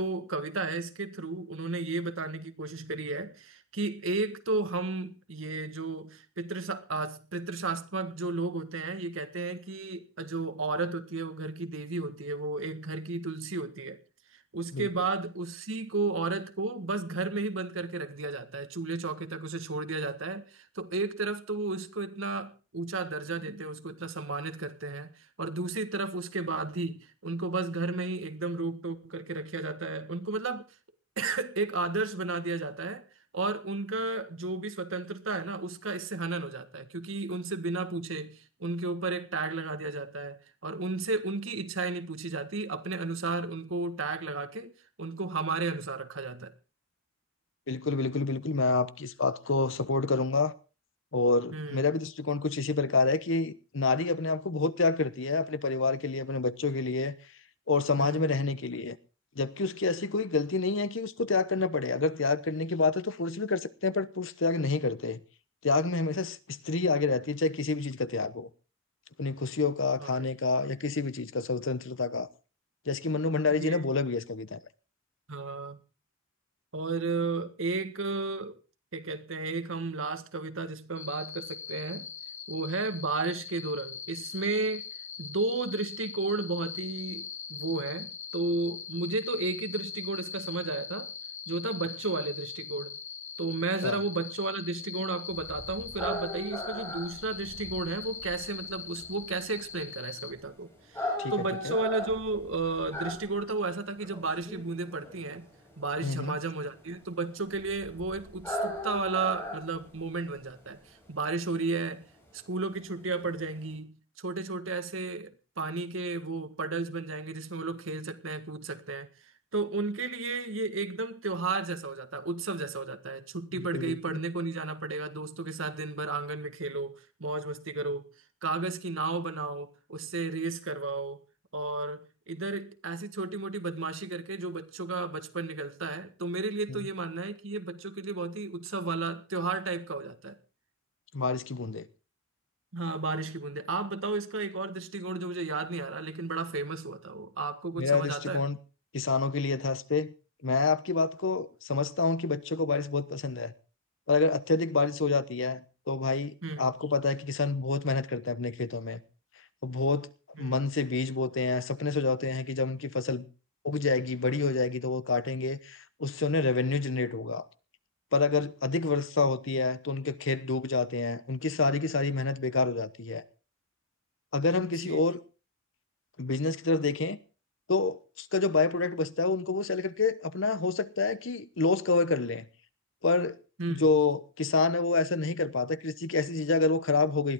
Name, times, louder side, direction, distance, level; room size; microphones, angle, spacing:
voice 1, 0.0-14.0 14.5-25.1 25.4-30.7 31.2-33.0 33.3-44.7 45.0-46.5 51.5-51.9 58.0-58.3 70.0-70.2 73.5-73.8 75.3-75.8 76.7-78.6 78.9-82.1 82.5-84.8 85.2-91.1 91.5-93.0 93.4-105.5 105.8-112.1 112.3-119.1 119.5-128.1 128.4-131.2 131.5-140.4 142.7-148.4 156.4-156.7 160.3-160.6 174.6-175.0 183.6-183.9, right 3 dB, 80° right, 1.6 m, -33 dB
voice 2, 47.7-50.5 51.1-57.1 57.7-59.0 59.4-65.2 65.6-68.5 69.2-72.3 72.9-74.6 93.8-94.0 101.2-101.3 101.6-101.7 106.0-106.4 123.6-124.2 136.7-136.8 141.1-141.9 147.8-148.6 148.9-150.1 150.4-153.5 154.1-159.0 159.6-160.1 160.4-163.3 163.6-167.4 168.1-173.2 174.3-175.2 176.2-177.2 177.7-182.4 183.0-183.4 183.7-187.3, left 3 dB, 70° left, 1.0 m, -28 dB
sound 1, 81.0-100.3, left 7 dB, 40° left, 1.3 m, -41 dB
sound 2, 95.3-113.7, equal, 10° left, 7.0 m, -39 dB
20.5 x 14.0 x 3.7 m
head